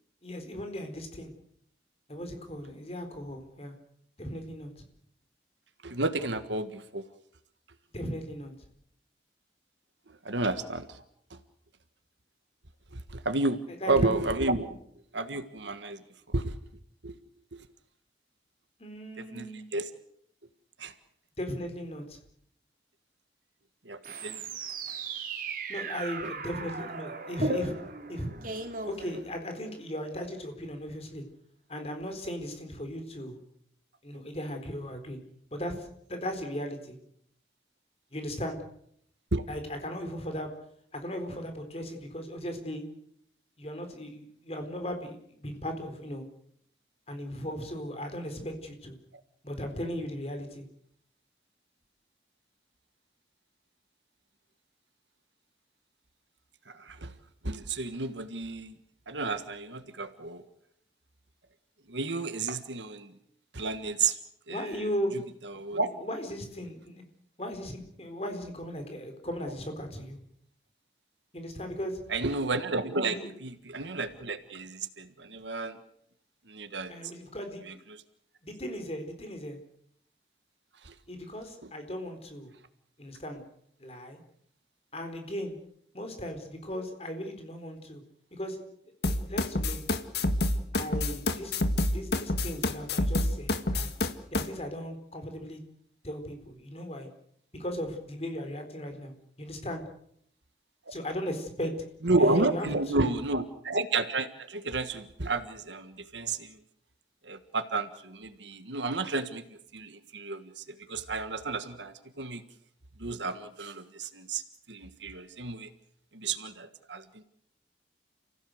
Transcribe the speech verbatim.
Yes, even their this thing. Uh, what's it called? Is it alcohol? Yeah, definitely not. You've not taken alcohol before. Definitely not. I don't understand. Have you? Like, What like about have you? Have you humanized before? Definitely mm, yes. definitely not. Yeah, pretending. No, I definitely no. If if if Game okay, over. I, I think you're entitled to opinion, obviously, and I'm not saying this thing for you to, you know, either agree or agree. But that's that, that's the reality. You understand? Like I cannot even further, I cannot even further portray it because obviously you are not, you, you have never been been part of, you know, and involved. So I don't expect you to. But I'm telling you the reality. So nobody. I don't understand. You not take alcohol. Were you existing on planets Why uh, you? Jupiter or what? Why is this thing? Why is this? thing- Why is this thing coming like a, coming as a shocker to you? You understand? Because I know. I know that people like people. I know that people like you existed, but I never knew that uh, because the you were close. the thing is, uh, the thing is, uh, it because I don't want to, you understand, lie. And again, most times because I really do not want to, because let's me, I this this these things now can just say, and there are things I don't comfortably tell people. You know why? Because of the way we are reacting right now. You understand? So I don't expect No, uh, I'm you not have saying no, to. no. I think you're trying. I think you're trying to have this um defensive uh, pattern to maybe. No, I'm not trying to make you feel inferior of yourself because I understand that sometimes people make those that have not done all of these things feel inferior. The same way, maybe someone that has been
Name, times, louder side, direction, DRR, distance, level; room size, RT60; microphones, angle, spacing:
voice 1, 0.2-1.3 2.1-3.7 4.2-4.8 7.9-8.5 13.7-14.2 14.7-14.8 18.8-19.7 21.4-22.2 25.7-27.7 28.1-28.3 28.9-31.2 31.7-33.4 34.0-35.2 35.5-36.9 38.1-38.6 39.5-40.5 40.9-42.8 43.6-46.3 47.1-49.0 49.4-50.6 64.5-65.2 65.7-67.0 67.4-70.2 71.3-72.0 73.0-73.3 76.9-77.8 78.4-79.6 81.1-82.5 83.0-83.4 83.8-84.2 84.9-85.6 85.9-88.0 88.3-88.6 89.0-89.8 90.7-91.5 91.9-93.9 94.3-95.6 96.0-97.1 97.5-99.8 100.9-101.7 102.2-103.2, equal, 35° left, 6 dB, 4.4 m, -37 dB
voice 2, 5.8-7.0 10.2-11.0 13.1-13.6 13.9-14.7 15.1-16.0 16.3-16.5 17.0-17.1 17.5-17.6 19.3-19.9 20.8-20.9 23.8-24.4 39.3-39.5 56.7-57.1 57.4-58.7 59.1-60.4 61.9-63.1 63.5-64.2 64.5-64.7 65.5-65.9 72.1-75.8 76.5-76.9 77.9-78.0 80.8-80.9 102.0-106.6 107.2-109.4 109.7-112.4 113.0-114.4 114.7-115.7 116.1-117.0, right 3 dB, 90° right, 9 dB, 1.6 m, -31 dB
sound 1, 24.0-29.7, right 3 dB, 50° right, 2.5 m, -36 dB
sound 2, 89.0-94.4, left 1 dB, 65° left, 1.8 m, -28 dB
30.0 x 16.0 x 7.9 m, 0.70 s
head